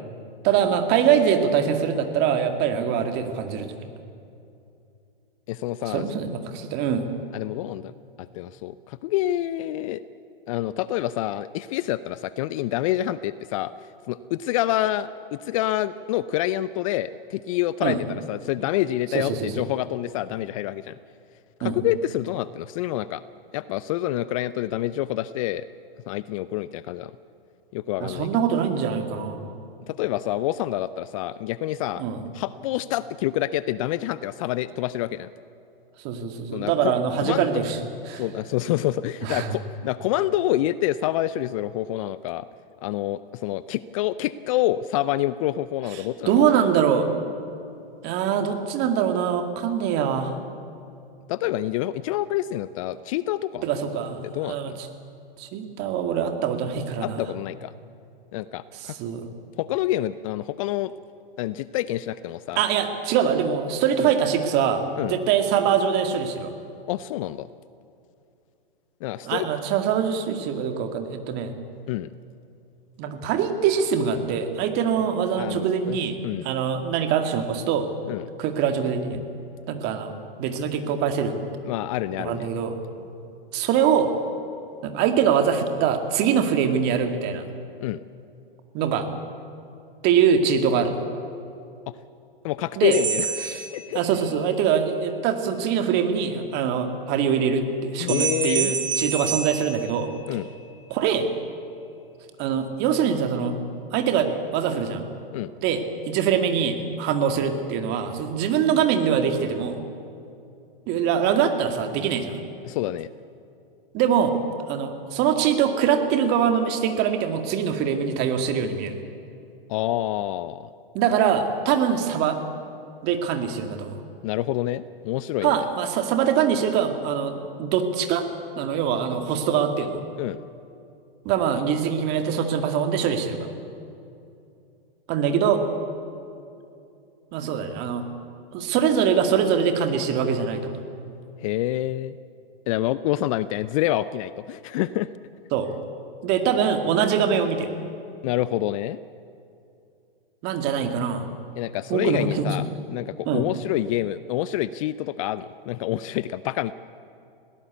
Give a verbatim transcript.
ただまあ海外勢と対戦するんだったらやっぱりラグはある程度感じるんじゃないか。えそのさそうそうね、まあ、うん、あでもどうなんだあっていうのはそう格ゲーあの例えばさ エフピーエス だったらさ基本的にダメージ判定ってさその打つ側打つ側のクライアントで敵を捉えてたらさ、うん、それダメージ入れたよって情報が飛んでさダメージ入るわけじゃん。格ゲーってそれどうなってんの？普通にもなんかやっぱそれぞれのクライアントでダメージ情報出して相手に送るみたいな感じなの？よくわかんない。そんなことないんじゃないかな。例えばさウォーサンダーだったらさ逆にさ、うん、発砲したって記録だけやってダメージ判定はサバで飛ばしてるわけじゃん。そうそうそうそうだからあの弾かれてるしそうだそうそうそうそうだからコ、だからコマンドを入れてサーバーで処理する方法なのかあのその結果を結果をサーバーに送る方法なのかどっちなの？どうなんだろう。あーどっちなんだろうなわかんねえや。例えば一番分かりやすいんだったらチーターとかてかそうかでどうなの？チ, チーターは俺会ったことないからな。会ったことないか。なんか他のゲームあの他の実体験しなくてもさあいや違うわでもストリートファイターシックスは絶対サーバー上で処理してる、うん、あそうなんだ。なんかストリあサーバー上で処理してるかどうか分かんない。えっとねうんなんかパリってシステムがあって相手の技の直前に、うん、あの何かアクションを起こすと、うん、食らう直前にねなんかあの別の結果を返せるまああるねあるね。あるんだけどそれをなんか相手が技振った次のフレームにやるみたいなのがっていうチートがある。あでも確定みたいなあそうそうそう相手がやったその次のフレームにあのパリを入れるって仕込むっていうチートが存在するんだけど、うん、これあの要するにさその相手が技振るじゃん、うん、でいちフレ目に反応するっていうのはその自分の画面ではできてても ラ, ラグあったらさできないじゃん。そうだね。でもあのそのチートを食らってる側の視点から見ても次のフレームに対応してるように見える。ああだから多分サバで管理してるんだと思う。なるほどね面白いね。か、まあ、サバで管理してるかあのどっちかあの要はあのホスト側っていうの、うんがまあ技術的に決められてそっちのパソコンで処理してるか分かんないけどまあそうだねあのそれぞれがそれぞれで管理してるわけじゃないと思う。へえだからウォーサンダーみたいなズレは起きないとそうで多分同じ画面を見てる。なるほどねなんじゃないかな。えなんかそれ以外にさなんかこう、うん、面白いゲーム面白いチートとかあるの？なんか面白いっていうかバカみ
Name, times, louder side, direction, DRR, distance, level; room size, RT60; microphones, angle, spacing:
voice 1, 0.4-3.7 5.9-7.1 17.8-18.0 19.1-19.5 21.6-21.8 28.0-29.5 32.0-32.2 36.0-37.8 38.1-38.2 39.2-39.6 46.3-47.1 48.0-50.4 53.6-54.9 55.4-57.3 58.7-59.3 62.6-66.5 69.2-71.5 73.0-76.1 76.4-77.9 78.4-79.2 79.7-80.1 80.4-81.4 82.2-82.8 83.5-84.1 84.8-87.4 88.7-89.1 90.0-91.0 92.8-93.0 93.4-93.6 93.9-97.7 97.9-100.1 100.9-101.3 102.4-103.5 103.9-105.0 105.6-109.8 110.9-112.4 113.9-114.3 114.7-119.0 120.9-122.4 123.0-123.9 125.4-128.3 128.6-130.0 131.2-133.5 135.1-135.6 137.3-138.0 138.5-140.8 145.5-145.7 146.2-147.7 150.4-151.3 151.9-152.5 153.3-153.4, right 8 dB, 35° right, 7 dB, 2.2 m, -23 dB
voice 2, 5.5-6.0 7.3-7.9 8.2-10.0 10.5-13.7 14.1-20.9 21.6-23.2 23.5-25.6 26.1-27.1 27.7-28.3 29.9-32.0 32.3-35.3 36.5-36.9 37.2-37.6 38.1-42.5 42.8-46.5 51.3-53.6 54.2-54.8 57.0-57.7 58.3-59.0 59.6-60.9 61.4-62.6 64.0-64.1 65.0-65.2 66.9-67.5 69.0-69.5 71.9-72.1 75.4-76.0 76.2-76.5 78.1-78.2 81.6-82.5 87.8-88.0 92.4-94.0 98.0-98.7 100.3-100.4 105.3-105.5 112.6-113.1 119.7-120.7 124.2-125.6 130.2-130.4 141.4-142.2 142.7-145.1 148.2-149.0 151.6-152.6 152.9-156.7, left 14 dB, 35° left, 17 dB, 0.5 m, -27 dB
sound 1, 92.9-94.4 98.1-100.6, right 6 dB, 70° right, 3.2 m, -29 dB
21.0 x 17.5 x 8.3 m, 2.6 s
hypercardioid pair, 120°, 29 cm